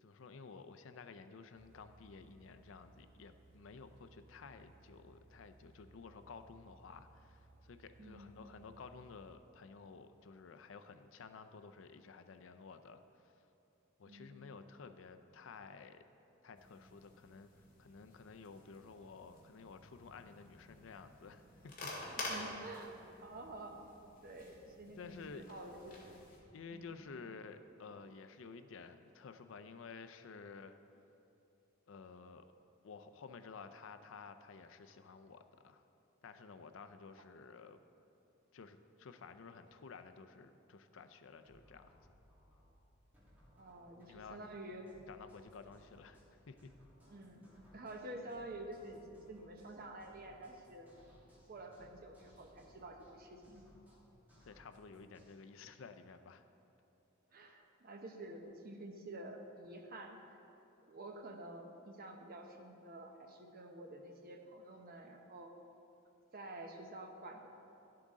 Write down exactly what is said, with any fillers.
怎么说？因为我我现在大概研究生刚毕业一年这样子，也没有过去太久太久。就如果说高中的话，所以给就是很多很多高中的朋友，就是还有很相当多都是一直还在联络的。我其实没有特别太太特殊的，可能可能可能有，比如说我可能有我初中暗恋的女生这样子。好好，对。但是因为就是呃也是有一点特殊吧，因为是呃我后后面知道他他他也是喜欢我的，但是呢我当时就是就是就反正就是很突然的，就是就是转学了，就是这样子。哦，就是相当于涨到国际高中去了。嗯，然后就相当于就是是你们双向暗恋，但是过了很久之后才知道这个事情。对，差不多有一点这个意思在里面吧。啊，就是青春期的遗憾。我可能印象比较深的还是跟我的那些朋友们，然后在学校馆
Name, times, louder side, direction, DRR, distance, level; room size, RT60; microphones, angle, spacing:
voice 1, 0.0-13.3 14.0-16.0 16.4-17.5 17.8-21.9 24.9-25.4 26.5-30.8 31.9-32.5 32.8-35.8 36.2-37.8 38.5-42.0 44.1-44.4 45.1-46.7 54.4-56.4, left 5 dB, 70° left, 9 dB, 0.5 m, -53 dB
sound 1, 1.5-9.4, right 2 dB, 65° right, 1.2 m, -64 dB
voice 2, 8.0-8.4 14.1-14.4 22.2-22.9 23.2-23.8 24.2-25.9 26.7-26.9 43.5-44.9 47.0-49.0 49.3-50.9 51.5-53.6 57.3-60.4 60.9-65.5 66.3-67.5, right 1 dB, 45° right, 3 dB, 0.9 m, -49 dB
sound 2, 16.6-26.4, left 2 dB, 45° left, 1.8 m, -50 dB
sound 3, 41.4-55.7, equal, 10° right, 1.8 m, -65 dB
11.0 x 7.7 x 3.7 m, 3.0 s
head